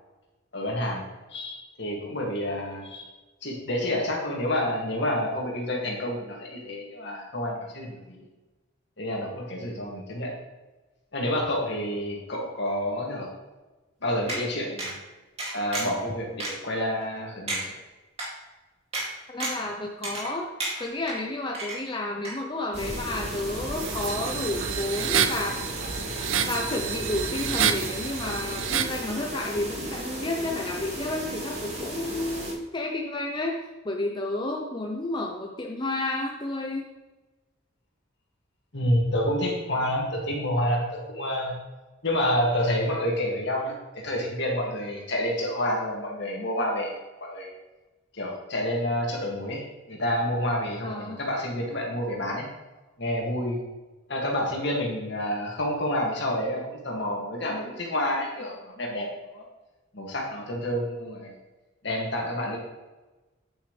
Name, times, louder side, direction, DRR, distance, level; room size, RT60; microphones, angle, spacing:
voice 1, 0.5-1.0 1.3-3.1 3.4-8.2 9.0-10.3 11.1-13.3 14.0-15.0 15.5-17.7 38.7-41.6 42.0-47.5 48.1-52.5 53.0-53.6 54.1-59.5 59.9-61.3 61.8-62.6, left 1 dB, 60° left, -1 dB, 2.3 m, -29 dB
sound 1, 14.3-14.4 14.8-14.9 15.4-16.0 16.4-16.5 17.0-17.1 17.5-17.6 18.2-18.3 18.9-19.1 19.4-19.7 20.0-20.3 20.6-21.2 21.5-22.0 22.2-22.3, right 2 dB, 30° right, 2.5 m, -31 dB
voice 2, 19.3-20.5 20.8-25.6 26.4-33.6 33.8-36.9 50.8-51.2, left 2 dB, 25° left, 1 dB, 0.7 m, -31 dB
sound 2, 22.7-32.5, right 1 dB, 55° right, 3.1 m, -35 dB
sound 3, 23.7-29.0, right 8 dB, 80° right, 0.6 m, -29 dB
9.0 x 8.1 x 3.3 m, 1.1 s
head